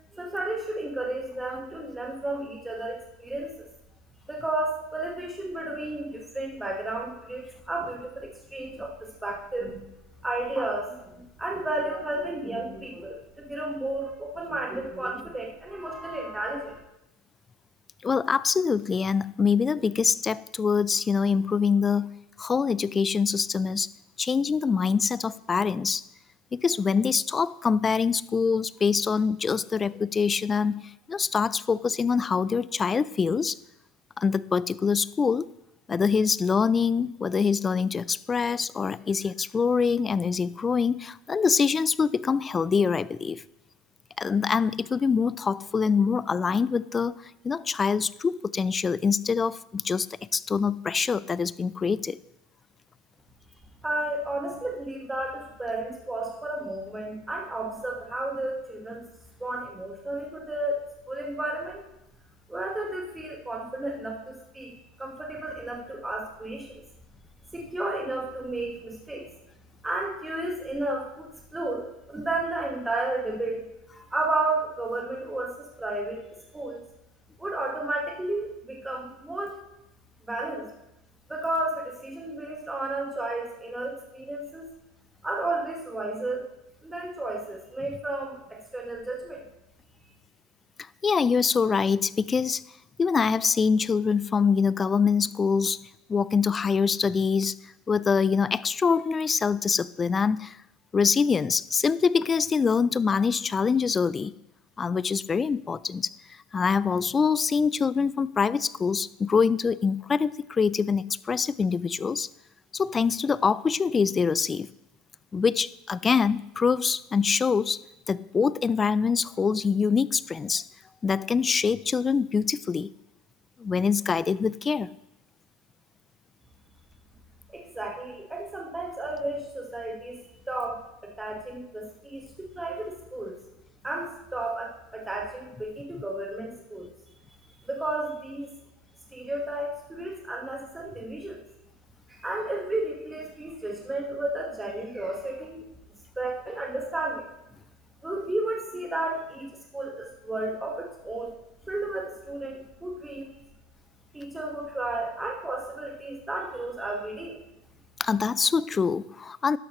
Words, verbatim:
Society should encourage them to learn from each other's experiences because collaboration between different backgrounds creates a beautiful exchange of perspective, ideas, and value, helping young people to grow more open minded, confident, and emotionally intelligent. Well, absolutely, and maybe the biggest step towards you know improving the whole education system is changing the mindset of parents, because when they stop comparing schools based on just the reputation and you know starts focusing on how their child feels on that particular school, whether he's learning, whether he's learning to express, or is he exploring and is he growing, then decisions will become healthier, I believe, and, and it will be more thoughtful and more aligned with the you know child's true potential instead of just the external pressure that has been created. I honestly believe that if parents pause for a moment and observe how their children respond emotionally to their school environment, whether they feel confident enough to speak, comfortable enough to ask questions, secure enough to make mistakes, and curious enough to explore, then the entire debate about government versus private schools would automatically become more balanced because a decision based on a child's inner experiences are always wiser than choices made from external judgment. Yeah, you're so right, because even I have seen children from you know government schools walk into higher studies with a you know extraordinary self-discipline and resilience simply because they learn to manage challenges early, uh, which is very important. And I have also seen children from private schools grow into incredibly creative and expressive individuals, so thanks to the opportunities they receive, which again proves and shows that both environments hold unique strengths that can shape children beautifully when it's guided with care. Exactly, and sometimes I wish society stopped attaching prestige to private schools and stop at- attaching pity to government schools because these stereotypes create unnecessary divisions. And if we replace these judgment with a genuine curiosity, respect, and understanding, well, we would see that each school is world of its own, filled with students who dream, teachers who try, and possibilities that grows every day. And that's so true. And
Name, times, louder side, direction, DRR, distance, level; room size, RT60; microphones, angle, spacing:
voice 1, 0.1-3.7 4.3-9.9 10.2-16.8 53.8-59.1 59.4-61.8 62.5-66.8 67.5-69.3 69.8-73.7 73.9-76.2 76.5-76.8 77.4-79.6 80.3-80.7 81.3-84.7 85.2-86.5 86.8-89.4 127.5-133.4 133.8-136.9 137.3-138.6 139.1-141.4 142.1-145.6 146.2-147.3 148.0-151.4 151.7-153.3 154.1-157.4, right 2 dB, 10° right, -1 dB, 1.4 m, -32 dB
voice 2, 18.0-22.1 22.4-23.9 24.2-26.0 26.5-33.6 34.2-35.5 35.9-43.4 44.2-52.2 90.8-92.6 93.0-95.8 96.1-97.6 97.9-100.6 100.9-104.3 104.8-106.1 106.5-112.3 112.7-114.7 115.3-117.8 118.1-120.6 121.0-122.9 123.6-124.9 158.0-159.6, left 5 dB, 25° left, 19 dB, 0.3 m, -25 dB
12.0 x 11.5 x 3.1 m, 0.88 s
supercardioid pair, 100°, 0 cm